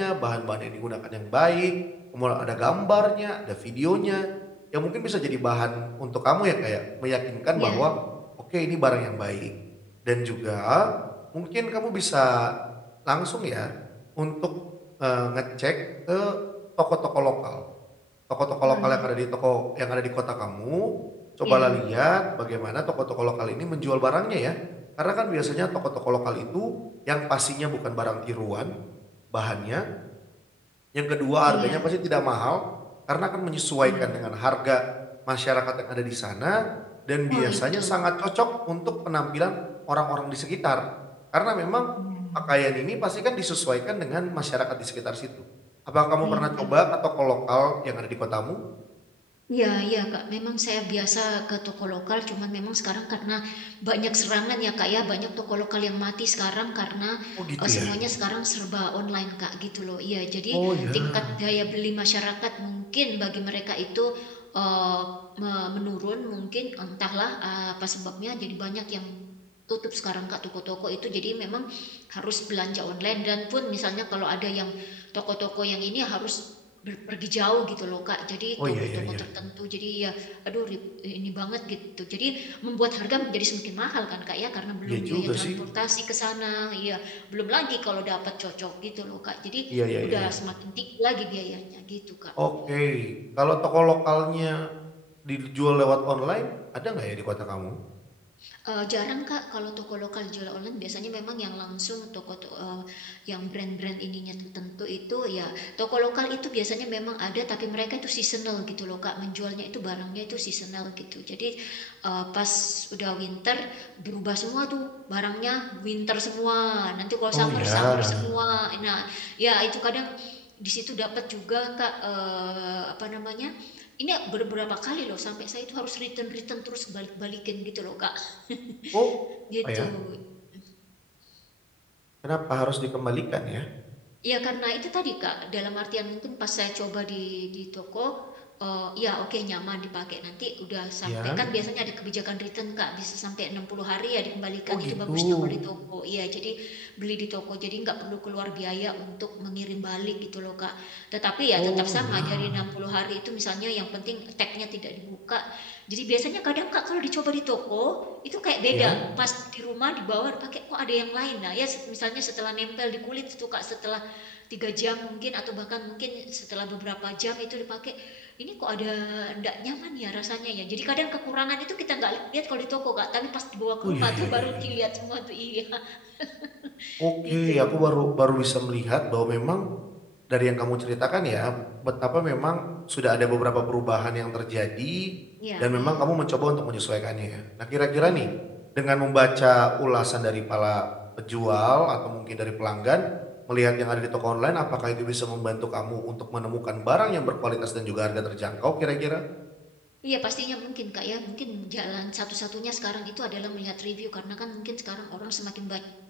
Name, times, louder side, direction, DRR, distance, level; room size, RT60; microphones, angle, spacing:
voice 1, 0.0-1.7 2.1-4.3 4.7-7.9 8.5-9.5 10.1-10.9 11.3-12.5 13.1-13.7 14.2-14.3 15.0-15.7 16.1-16.4 16.8-17.6 18.4-20.9 21.4-24.6 25.0-25.7 25.9-26.7 27.1-28.7 29.3-29.9 30.9-32.6 33.1-34.8 35.3-36.6 37.1-39.6 39.9-40.8 41.3-41.9 42.5-45.3 45.9-46.8 47.2-48.6 57.4-57.9 60.5-61.2 78.6-79.2 84.9-85.6 89.7-90.3 92.4-94.7 95.2-96.5 96.7-97.8 117.3-118.2 128.9-129.1 129.6-129.9 132.2-133.7 141.0-141.4 144.7-145.5 151.6-152.5 158.7-159.0 173.8-174.3 177.0-179.7 180.3-182.6 183.0-185.1 185.6-187.4 187.7-188.3 188.8-190.9 191.2-193.0 193.5-199.2, equal, ahead, 3 dB, 1.5 m, -25 dB
voice 2, 18.6-19.0 21.4-21.8 31.5-31.8 33.8-34.2 37.3-37.9 42.0-42.5 46.2-46.7 49.5-65.1 65.4-69.2 69.7-70.4 70.7-76.4 76.8-78.7 79.2-80.8 81.0-92.3 98.4-128.6 128.8-129.1 129.5-130.2 130.5-130.6 134.2-158.0 158.2-176.4 176.8-177.9 185.4-186.0 188.0-188.3 200.0-205.8, left 3 dB, 45° left, 6 dB, 1.1 m, -30 dB
19.5 x 11.0 x 6.6 m, 1.1 s
head